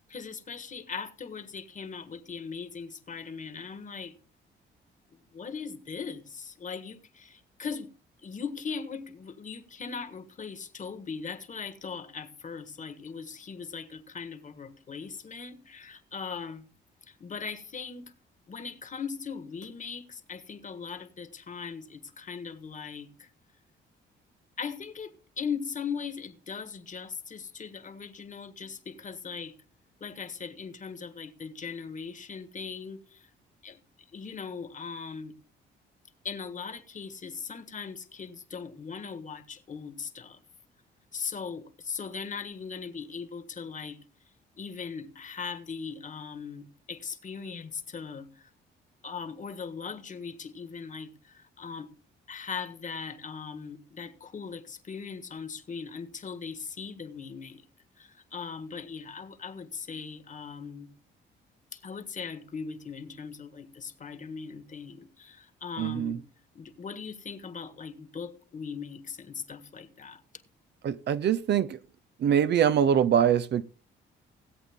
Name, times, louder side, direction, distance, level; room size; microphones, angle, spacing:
voice 1, 0.1-4.1 5.1-7.9 8.2-16.7 17.1-18.1 18.5-23.3 24.6-29.5 30.0-33.3 33.6-33.8 34.1-35.4 36.2-40.4 41.1-44.0 44.6-48.5 49.0-51.9 52.3-57.6 58.0-60.9 61.7-66.2 66.5-70.2, left 5 dB, 40° left, 1.6 m, -39 dB
voice 2, 65.8-66.2 70.8-71.8 72.2-73.6, right 9 dB, 60° right, 0.6 m, -23 dB
18.0 x 8.1 x 3.7 m
cardioid pair, 90°, 20 cm